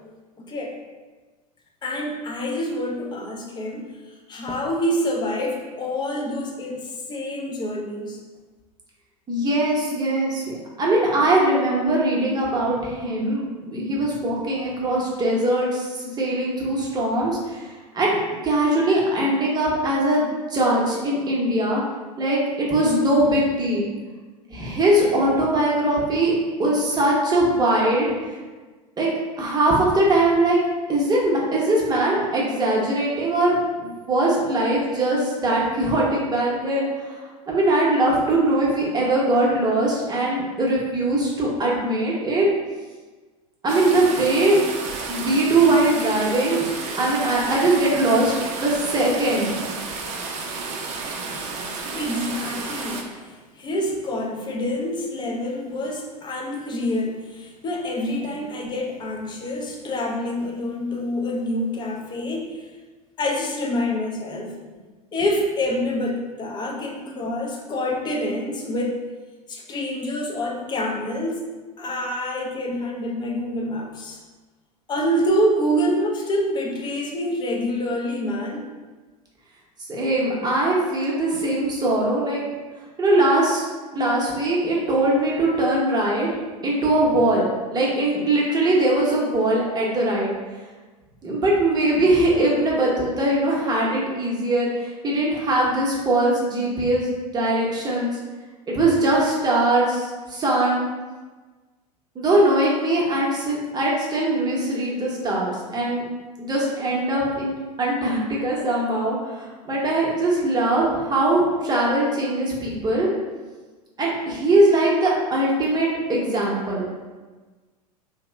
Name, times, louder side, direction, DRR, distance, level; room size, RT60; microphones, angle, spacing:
voice 1, 0.4-0.8 1.8-8.2 51.9-62.7 63.2-64.6 65.1-69.0 69.5-71.4 71.8-74.2 74.9-78.7, equal, 20° left, 0 dB, 0.5 m, -27 dB
voice 2, 9.3-17.7 17.9-18.2 18.4-21.8 22.2-23.9 24.5-26.3 26.6-28.1 29.0-29.1 29.4-30.6 30.9-42.5 43.6-44.6 45.1-46.7 47.0-49.6 79.9-82.4 83.0-83.7 83.9-86.3 86.6-87.5 87.7-90.3 91.2-97.1 97.3-98.2 98.7-100.9 102.1-106.0 106.4-113.1 114.0-116.8, right 1 dB, 20° right, -4 dB, 0.8 m, -21 dB
sound 1, 43.7-53.0, right 4 dB, 35° right, 0.5 m, -32 dB
2.8 x 2.1 x 3.3 m, 1.3 s
figure-of-eight pair, 85°, 20 cm